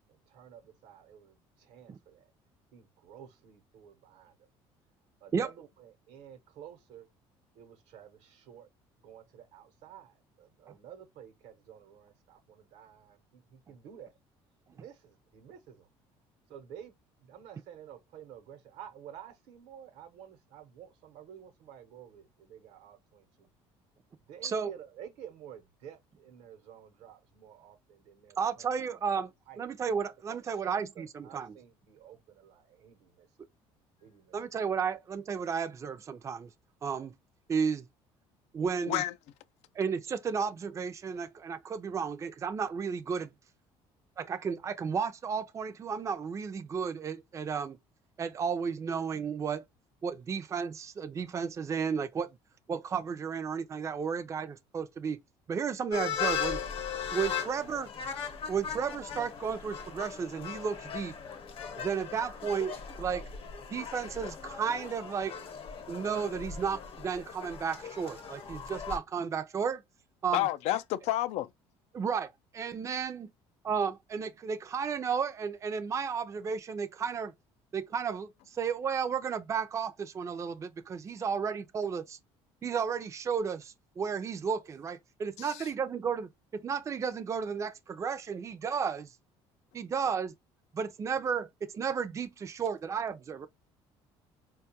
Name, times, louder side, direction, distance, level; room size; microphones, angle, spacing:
voice 1, 0.1-2.3 2.7-4.4 5.2-7.1 7.5-8.7 9.0-14.1 14.7-15.9 16.5-16.9 17.2-23.5 24.3-28.7 29.1-29.6 30.5-33.3 34.0-34.4, right 9 dB, 80° right, 0.8 m, -51 dB
voice 2, 28.4-31.5 34.3-36.5 36.8-37.1 37.5-37.9 38.5-39.0 39.8-43.3 44.2-47.8 48.2-49.6 50.0-52.3 52.7-55.2 55.5-56.6 57.1-57.9 58.5-61.1 61.8-63.3 63.7-65.4 65.9-69.8 70.2-70.5 71.9-73.3 73.6-77.3 77.7-82.2 82.6-89.1 89.7-90.3 90.7-93.5, right 6 dB, 25° right, 0.4 m, -33 dB
sound 1, 55.9-69.0, left 7 dB, 55° left, 0.8 m, -38 dB
voice 3, 70.3-71.5 85.4-85.7, left 14 dB, 75° left, 0.4 m, -30 dB
4.3 x 2.3 x 2.7 m
cardioid pair, 110°, 11 cm